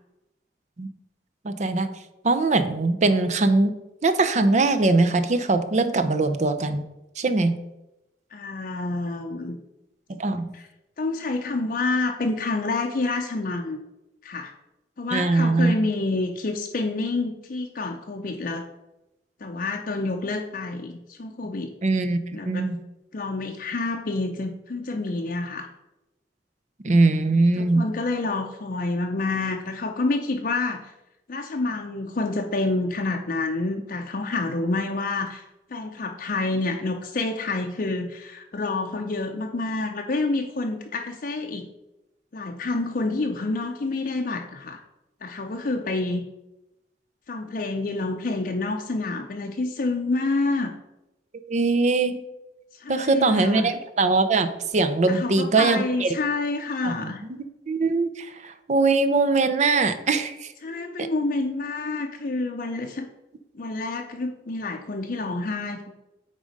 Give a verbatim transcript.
เข้าใจได้เพราะเหมือนเป็นครั้งน่าจะครั้งแรกเลยไหมคะที่เขาเริ่มกลับมารวมตัวกันใช่ไหมอ่าหรือเปล่าต้องใช้คำว่าเป็นครั้งแรกที่ราชมังค่ะเพราะอ่ว่าเขาเคยามี Keep Spinning ที่ก่อนโควิดแล้วแต่ว่าโดนยกเลิกไปช่วงโควิดอืมแล้วก็อืมลองมาอีกห้าปีจะเพิ่งจะมีเนี่ยค่ะอืทุกคนมก็เลยรอคอยมากๆแล้วเขาก็ไม่คิดว่าราชมังคนจะเต็มขนาดนั้นแต่เขาหารู้ไหมว่าแฟนคลับไทยเนี่ยนกเซ่ไทยคือรอเขาเยอะมากๆแล้วก็ยังมีคนอากาเซ่อีกหลายพันคนที่อยู่ข้างนอกที่ไม่ได้บัตรอะค่ะแต่เขาก็คือไปฟังเพลงยืนร้องเพลงกันนอกสนามเป็นอะไรที่ซึ้งมากเอ๊ใช่ก็คือต่อให้ค่ะไม่ได้แต่ว่าแบบเสียงดนตรีก็เขาก็ไปยังเป็นใช่ค่ะ ของอุ้ยโมเมนต์น่ะ ใช่เป็นโมเมนต์มากคือวันวันแรกก็มีหลายคนที่ร้องไห้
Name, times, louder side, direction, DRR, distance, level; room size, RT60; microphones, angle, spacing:
voice 1, 1.4-1.9 2.2-3.7 4.0-6.8 7.2-7.6 10.2-10.5 15.1-15.7 21.8-22.8 26.8-27.8 51.5-52.2 52.9-56.1 56.8-57.1 57.7-60.5 61.0-61.1, right 3 dB, 40° right, 10 dB, 0.6 m, -21 dB
voice 2, 8.3-9.6 10.5-10.7 11.0-13.8 14.2-14.5 15.0-18.6 19.4-21.7 22.3-22.7 23.1-25.7 27.6-30.9 31.3-35.4 35.7-41.7 42.3-44.8 45.2-46.3 47.3-50.7 52.7-53.7 55.1-57.2 60.6-63.1 63.5-65.9, left 3 dB, 50° left, 3 dB, 0.5 m, -28 dB
9.2 x 3.7 x 5.1 m, 0.95 s
head